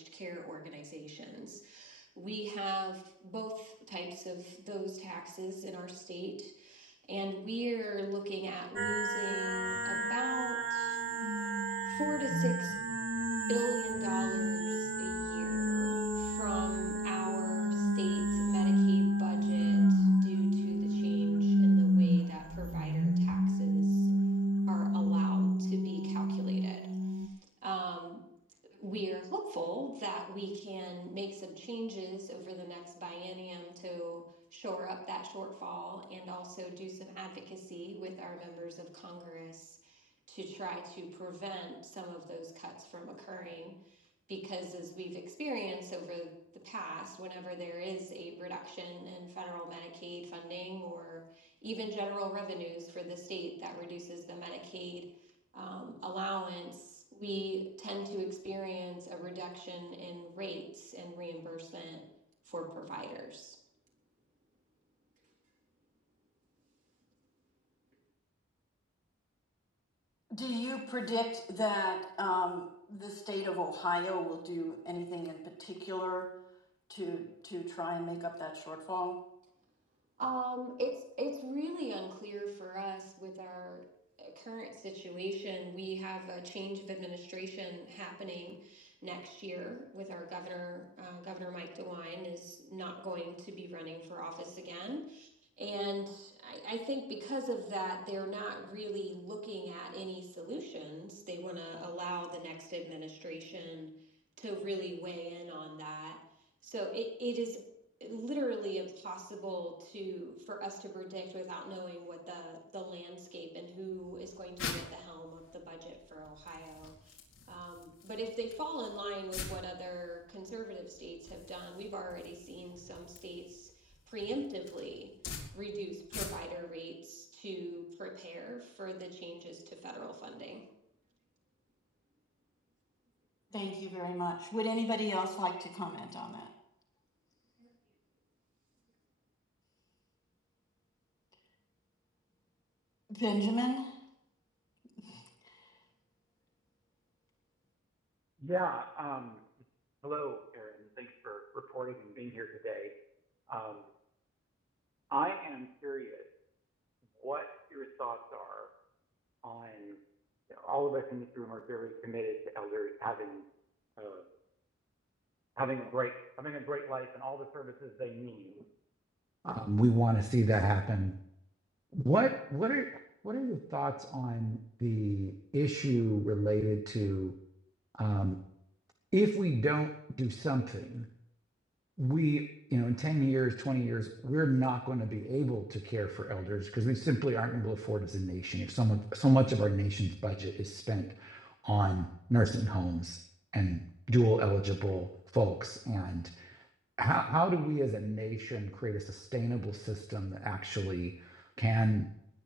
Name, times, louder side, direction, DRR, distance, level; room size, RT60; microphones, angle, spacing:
voice 1, 0.0-11.0 11.9-12.7 13.5-24.1 24.7-26.8 27.1-27.3 27.6-28.2 28.7-34.2 34.5-43.7 44.3-46.3 46.6-55.0 55.5-62.1 62.5-63.6 80.2-83.9 84.2-95.3 95.6-103.9 104.4-106.2 106.6-107.6 108.0-116.9 117.5-123.7 124.1-125.1 125.5-130.6 137.6-137.7, right 1 dB, 40° right, 0 dB, 3.8 m, -41 dB
sound 1, 8.8-27.3, equal, 65° right, 2.0 m, -30 dB
voice 2, 70.3-76.3 76.9-79.2 133.5-136.5 143.1-144.0 145.0-145.7, left 1 dB, 20° left, 1 dB, 2.8 m, -36 dB
sound 2, 113.9-126.7, left 4 dB, 80° left, 4.7 m, -47 dB
voice 3, 148.4-149.4 150.0-151.4 151.7-152.9 153.5-153.8 155.1-156.2 157.2-157.5 157.7-158.7 159.4-160.0 160.5-163.4 164.0-164.2 165.6-166.1 166.4-168.5 169.4-171.1 171.9-172.9 173.2-177.3 178.0-178.4 179.1-179.9 180.2-181.1 182.0-182.4 182.7-193.2 193.5-193.8 194.1-196.6 197.0-202.2, right 1 dB, 20° right, 5 dB, 1.0 m, -32 dB
20.0 x 10.5 x 6.0 m, 0.77 s
head